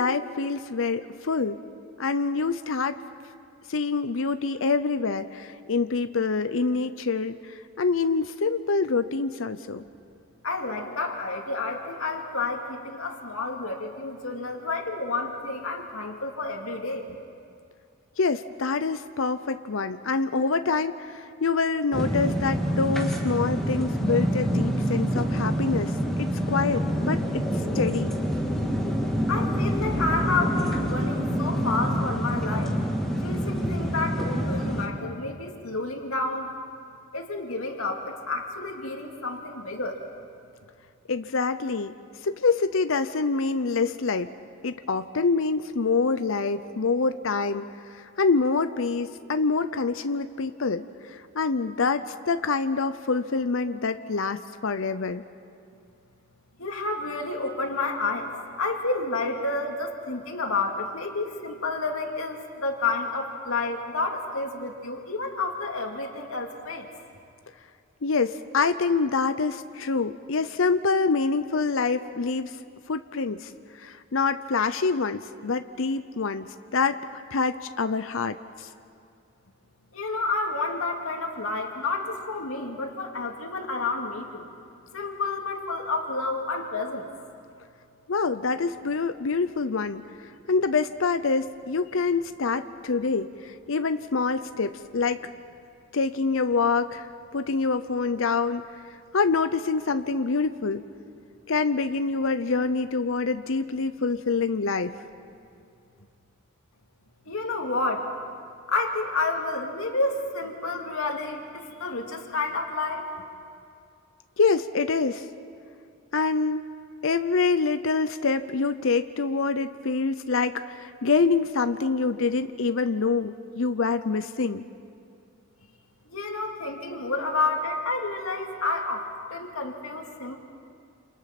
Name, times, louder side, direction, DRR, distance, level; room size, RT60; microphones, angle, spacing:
voice 1, 0.0-1.6 2.0-3.0 3.7-9.8 18.2-27.4 27.7-28.1 41.1-41.9 42.2-44.3 44.6-47.6 47.9-55.2 68.0-72.6 72.9-73.5 73.8-77.0 77.3-78.7 88.1-95.3 95.9-98.6 99.1-100.8 101.5-105.0 114.4-115.3 116.1-116.6 117.0-124.6, left 4 dB, 70° left, 10 dB, 0.6 m, -26 dB
voice 2, 10.4-17.1 29.3-32.7 33.2-36.5 37.1-40.0 56.6-58.3 58.6-66.9 79.9-84.5 84.9-87.1 107.3-108.1 108.7-113.1 126.1-130.4, left 3 dB, 85° left, 2 dB, 2.4 m, -30 dB
sound 1, 21.9-34.9, equal, ahead, 2.5 m, -26 dB
28.5 x 28.0 x 6.0 m, 2.4 s
head